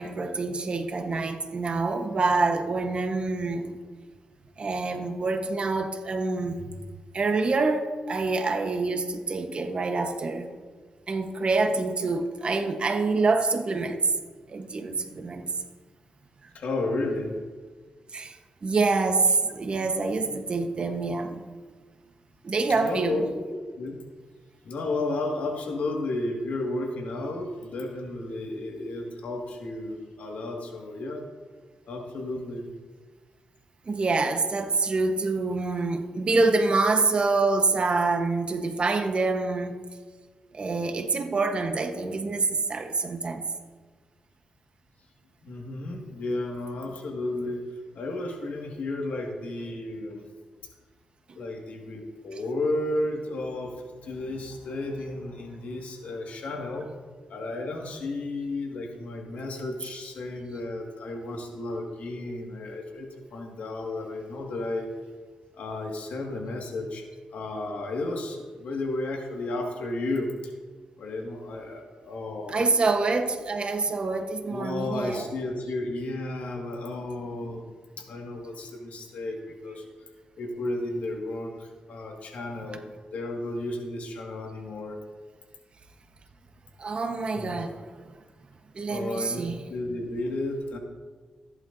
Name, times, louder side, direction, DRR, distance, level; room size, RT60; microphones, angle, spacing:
voice 1, 0.0-3.8 4.6-6.7 7.1-10.5 11.1-14.0 14.5-15.4 18.1-21.4 22.4-23.3 33.9-39.8 40.5-43.4 72.5-75.2 86.8-88.0 88.7-89.6, right 3 dB, 45° right, 6 dB, 1.2 m, -26 dB
voice 2, 14.8-15.1 16.5-17.3 22.7-24.0 24.6-31.2 31.9-32.6 45.4-47.6 47.9-50.2 51.3-56.9 57.3-64.9 65.5-67.0 67.3-70.5 71.0-72.8 74.5-77.7 78.0-79.9 80.4-82.8 83.1-85.0 87.3-87.6 88.9-89.4 89.7-90.8, left 2 dB, 80° left, 1 dB, 1.9 m, -33 dB
14.5 x 11.0 x 2.7 m, 1.4 s
cardioid pair, 80°, 2 cm